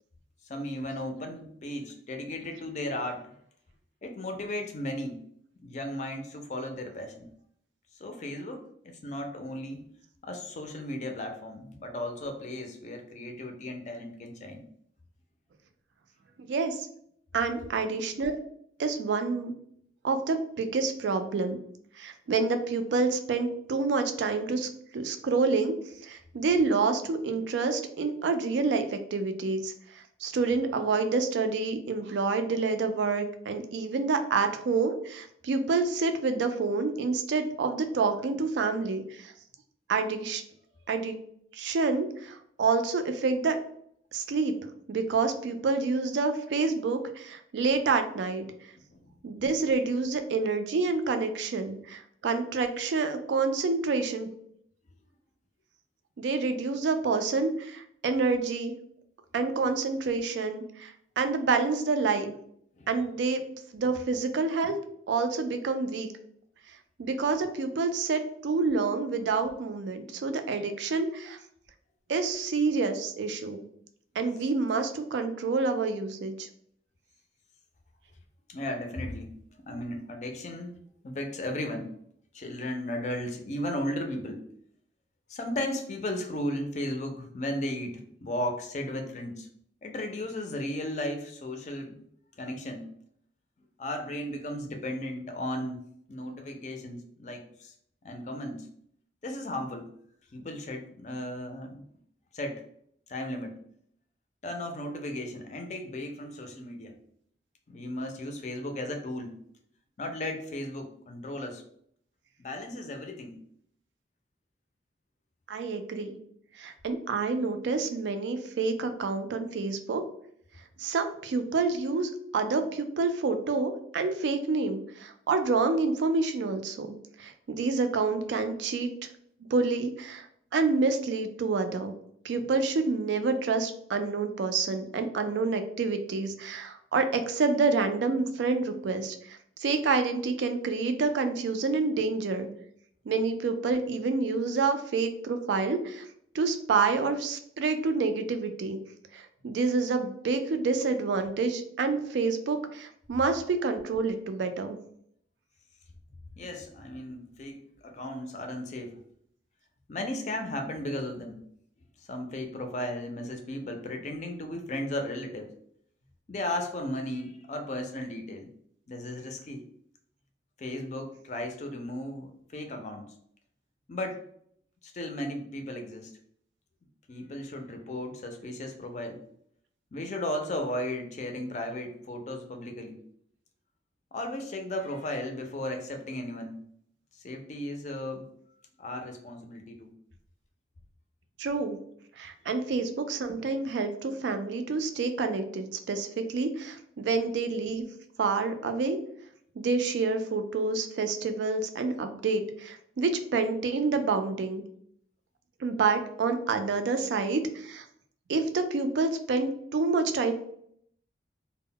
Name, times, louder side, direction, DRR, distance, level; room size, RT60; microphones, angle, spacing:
voice 1, 0.4-3.3 4.0-5.2 5.6-7.3 7.9-9.8 10.2-14.6 48.9-49.1 62.7-62.9 78.5-79.3 79.7-81.9 82.3-84.4 85.3-89.5 89.8-92.0 92.4-92.8 93.8-95.8 96.1-97.7 98.0-98.7 99.2-99.9 100.3-101.8 102.3-102.6 103.1-103.5 104.4-107.0 107.7-109.3 110.0-111.6 112.4-113.4 156.4-159.0 159.9-161.4 162.1-165.5 166.3-168.5 168.9-169.6 170.6-173.1 173.9-174.2 174.8-176.1 177.1-179.2 179.9-183.0 184.1-186.5 187.1-188.3 188.8-189.9, left 1 dB, 40° left, 5 dB, 0.4 m, -35 dB
voice 2, 16.4-16.9 17.3-18.4 18.8-19.5 20.0-21.6 22.0-25.8 26.0-39.3 39.9-40.4 40.9-41.1 41.5-43.6 44.1-44.5 44.9-48.5 49.2-54.3 56.2-58.7 59.3-62.3 62.9-63.4 63.7-64.8 65.1-66.1 67.0-71.4 72.1-73.6 74.2-76.5 115.5-116.2 116.6-120.0 120.8-128.9 129.5-130.3 130.5-131.9 132.2-142.5 143.1-146.0 146.3-148.8 149.1-154.8 191.4-191.8 192.2-197.8 198.2-199.0 199.6-204.6 205.6-207.8 208.3-210.3, right 4 dB, 80° right, 8 dB, 0.3 m, -28 dB
2.1 x 2.0 x 3.6 m, 0.66 s
head